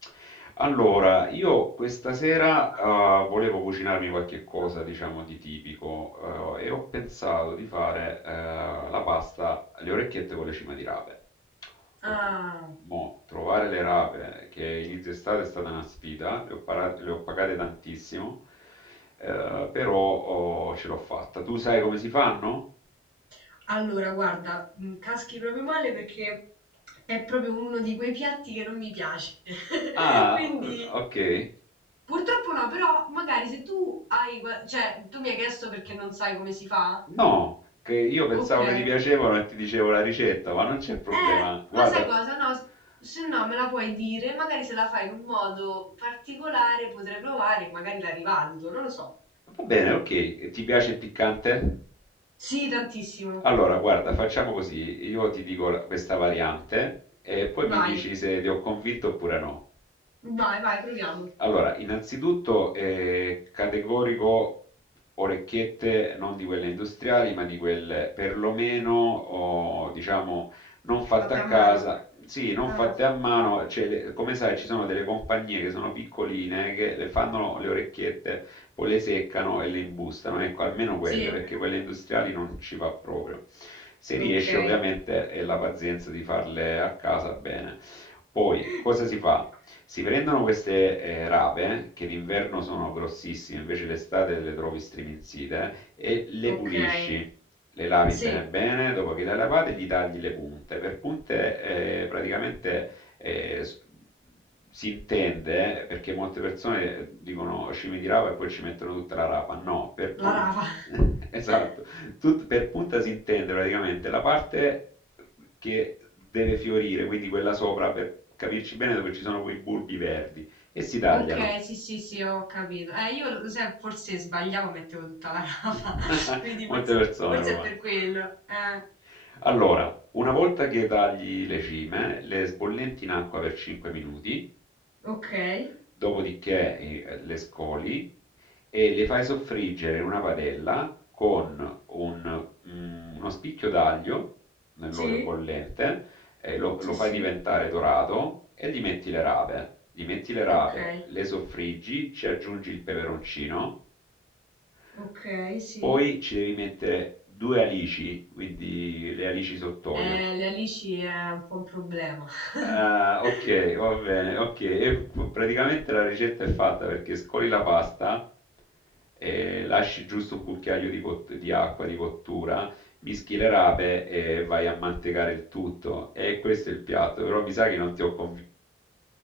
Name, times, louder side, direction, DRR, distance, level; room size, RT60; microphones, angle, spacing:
voice 1, 0.1-11.0 12.8-14.3 14.6-18.3 18.7-22.6 30.0-31.4 37.1-37.5 37.8-42.0 49.6-51.7 53.4-56.9 57.2-59.6 61.4-64.5 65.2-71.9 72.3-97.2 97.8-103.7 104.7-110.4 110.9-114.8 115.6-115.9 116.3-118.1 118.4-120.4 120.8-121.5 125.9-127.7 129.2-129.9 130.1-134.4 136.0-138.0 138.7-140.9 141.2-144.2 144.8-148.3 148.6-149.6 150.0-153.7 155.8-160.2 162.6-168.2 169.2-172.7 173.0-178.4, equal, 20° left, 0 dB, 0.6 m, -27 dB
voice 2, 12.0-12.7 23.3-26.4 27.1-30.9 32.1-37.0 38.3-38.9 41.1-42.6 43.0-49.1 52.4-53.4 57.6-58.0 60.2-61.3 71.2-71.8 72.6-72.9 81.1-81.4 84.2-84.8 88.6-88.8 96.4-97.1 98.2-98.4 110.2-110.9 111.5-111.6 121.1-126.8 127.3-128.8 135.0-135.7 144.9-145.3 146.9-147.3 150.5-151.0 154.9-156.0 159.9-162.9 163.2-163.5, equal, 75° right, -4 dB, 1.2 m, -29 dB
2.4 x 2.3 x 2.3 m, 0.41 s
head